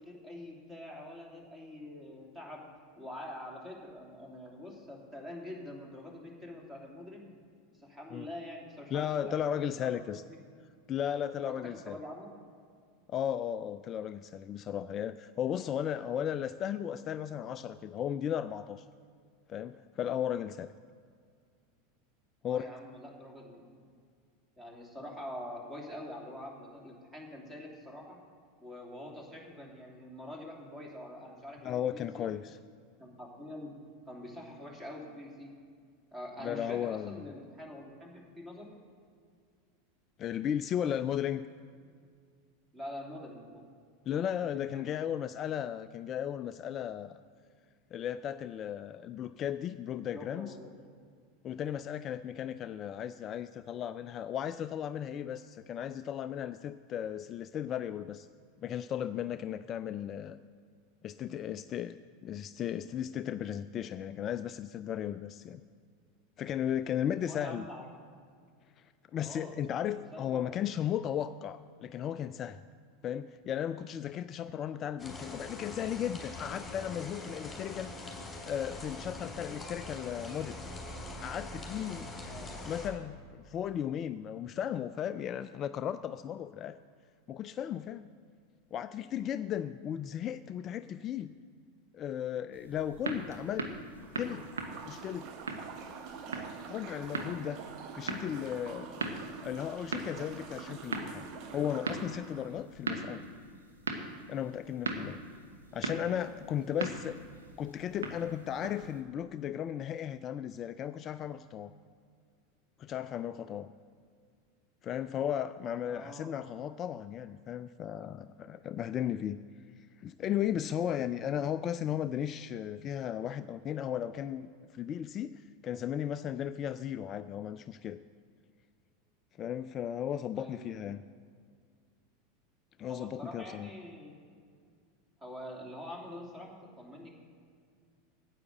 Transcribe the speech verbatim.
غير اي بتاع ولا غير اي تعب. وعلى فكره انا أنا يعني بص أنا تعبان جدا من درجات الميد ترم بتاعت المودرن، بس الحمد لله مم. يعني، بس مش عارف لا طلع راجل سالك يا اسطى. اجيب. لا لا طلع راجل خدت سالك. درجه عنه. اه اه اه طلع راجل سالك بصراحه يعني. هو بص، هو انا هو انا اللي استاهله استاهل مثلا عشرة كده، هو مدينا اربعتاشر. فاهم؟ فلا هو راجل سالك. هو اه يا عم لا ده راجل يعني الصراحه كويس قوي على اللي هو عامله ده. الامتحان كان سالك الصراحه، و- وهو تصحيحه كان يعني المره دي بقى كان كويس. هو انا مش عارف ليه في هو البي ال كان سي كويس. كان حرفيا كان بيصحح وحش قوي في البي ال سي. آه، انا لا لا مش فاكر هو اصلا الامتحان، هو الامتحان بيبقى فيه نظري؟ البي ال سي ولا الموديلنج؟ لا لا المودرن المودرن. لا لا ده كان جاي اول مساله، كان جاي اول مساله اللي هي بتاعت ال- البلوكات دي، بلوك بلوك دايجرامز. دايجرام. وتاني مساله كانت ميكانيكال، عايز عايز تطلع منها، وعايز تطلع منها ايه، بس كان عايز يطلع منها الستيت الستيت فاريبل بس. ما كانش طالب منك انك تعمل ستيت ستيت ستيت ستيت ريبريزنتيشن يعني، كان عايز بس الستيت فاريبل بس يعني. فكان كان المد اه يا سهل. عم عادي. بس اه انت عارف سهل هو ما اه. كانش متوقع، لكن هو كان سهل. فاهم يعني؟ انا ما كنتش ذاكرت شابتر واحد بتاع البلوكات مع ان كان سهل جدا. قعدت انا مزنوق في الالكتريكال، آه، في الشابتر بتاع الالكتريكال موديل، قعدت فيه اه مثلا فوق اليومين ومش فاهمه. فاهم يعني؟ انا قررت ابصمجه في الاخر، ما كنتش فاهمه فعلا. وقعدت فيه كتير جدا وزهقت وتعبت فيه. آه، لو كنت عملت تلت، مش تلت، ربع المجهود ده في شيت ال- اللي هو اول شيت، كان زمان جبت عشرين في الامتحان. هو نقصني ست درجات في المساله، انا متاكد مية في المية. عشان انا كنت بس كنت كاتب، انا كنت عارف البلوك الدياجرام النهائي هيتعمل ازاي، لكن انا ما كنتش عارف اعمل خطوات، ما كنتش عارف اعمل خطوات. فاهم؟ فهو مع حاسبني على اه. الخطوات طبعا يعني. فاهم؟ فبهدلني فيه. anyway بس هو يعني انا هو كويس ان هو ما ادانيش فيها واحد او اتنين. هو لو كان في البي ال سي كان زماني مثلا اداني فيها زيرو عادي، هو ما عندوش مشكله. فاهم؟ فهو ظبطني ايوه فيها يعني. هو هو ظبطني فيها الصراحه بصراحه. يعني هو اللي هو عمله ده الصراحه طمني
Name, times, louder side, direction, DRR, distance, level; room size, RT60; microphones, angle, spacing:
voice 1, 0.0-2.6 3.0-7.3 7.7-10.4 11.4-11.6 11.8-12.3 22.4-23.8 24.6-28.2 28.6-32.3 33.0-33.7 34.1-35.5 36.1-38.7 42.7-43.6 44.4-44.9 50.1-50.7 67.3-67.9 69.2-69.5 69.9-70.6 82.3-82.6 115.8-116.3 130.3-130.8 132.9-134.1 135.2-137.1, left 1 dB, 15° right, -1 dB, 2.8 m, -45 dB
voice 2, 8.9-10.2 10.9-12.0 13.1-18.9 19.5-20.7 22.4-22.7 31.6-32.6 36.4-37.2 40.2-41.4 44.1-47.2 47.9-50.5 51.4-58.3 58.6-60.4 61.0-65.6 66.4-67.6 68.8-68.9 69.1-72.6 73.0-78.2 78.5-80.6 81.2-82.1 82.7-86.8 87.3-88.0 88.7-91.3 91.9-93.7 94.2-94.5 94.8-95.3 96.7-97.6 97.9-99.0 99.4-101.2 101.5-103.2 104.3-105.2 105.7-107.2 107.6-111.7 112.8-113.7 114.8-119.4 119.8-128.0 129.4-131.0 132.8-133.7, left 9 dB, 35° left, 12 dB, 0.3 m, -35 dB
sound 1, 75.0-82.9, left 2 dB, 10° left, 3.6 m, -43 dB
sound 2, 92.5-109.0, right 3 dB, 75° right, 1.1 m, -40 dB
sound 3, 94.0-102.6, right 6 dB, 45° right, 1.1 m, -46 dB
9.8 x 8.2 x 8.0 m, 2.1 s
figure-of-eight pair, 85°, 0 cm